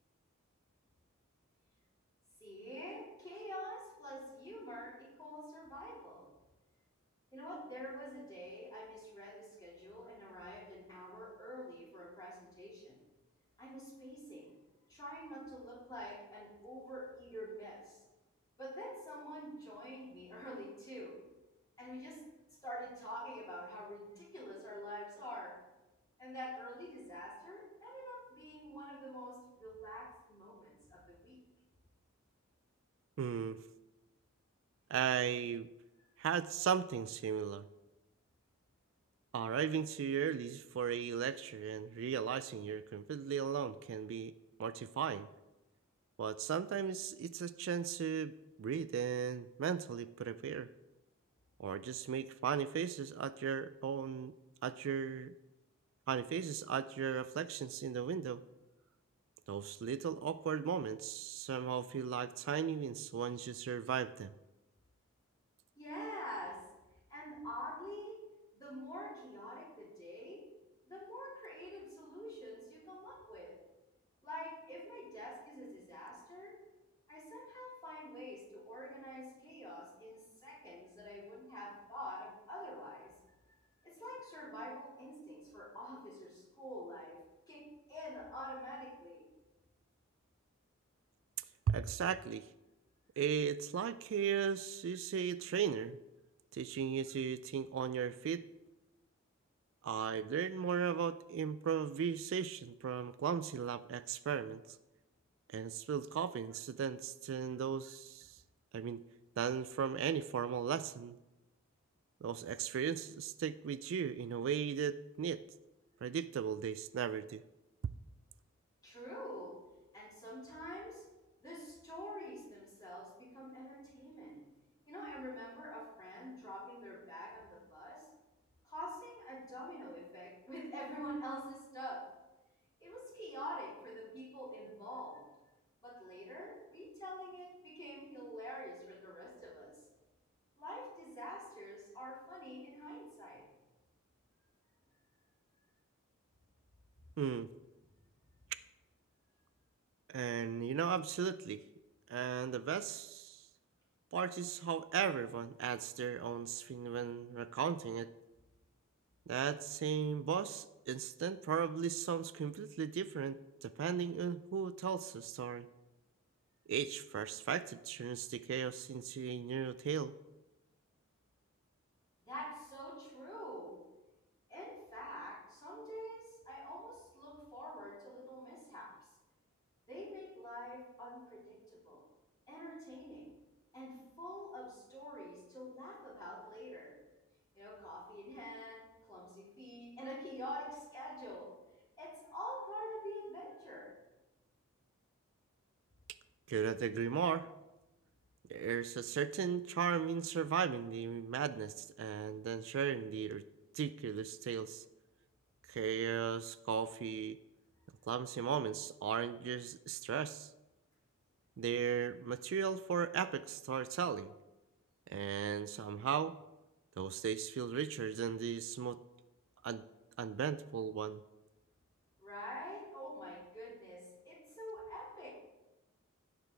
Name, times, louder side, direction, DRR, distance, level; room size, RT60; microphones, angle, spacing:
voice 1, 2.4-6.3 7.3-13.0 13.6-14.5 14.9-18.0 18.6-21.2 21.8-22.3 22.6-25.6 26.2-31.4 65.7-66.7 67.1-70.5 70.8-73.6 74.2-76.6 77.1-83.2 83.8-89.3 118.8-119.6 119.9-121.1 121.4-124.4 124.9-128.1 128.6-132.1 132.8-135.2 135.8-139.8 140.6-143.5 172.2-173.9 174.5-179.0 179.9-182.1 182.5-183.3 183.7-187.0 187.5-191.6 192.0-194.0 222.2-225.3, equal, 20° left, -6 dB, 3.3 m, -47 dB
voice 2, 33.2-33.6 34.9-35.7 36.2-37.7 39.3-44.3 44.6-45.3 46.2-48.3 48.6-50.7 51.6-54.3 54.6-55.3 56.1-58.4 59.5-64.3 91.7-92.5 93.2-96.0 96.5-98.4 99.8-104.6 105.5-108.4 108.7-109.0 109.4-111.2 112.2-115.4 116.0-117.4 147.2-147.5 150.1-151.6 152.1-153.4 154.1-158.1 159.3-165.7 166.7-170.1 196.5-197.5 198.5-203.4 203.7-204.8 205.7-207.4 208.1-210.5 211.6-214.3 215.1-216.4 217.0-219.0 219.6-219.8 220.2-221.2, right 7 dB, 65° right, 15 dB, 0.3 m, -36 dB
16.0 x 6.8 x 3.3 m, 1.0 s
head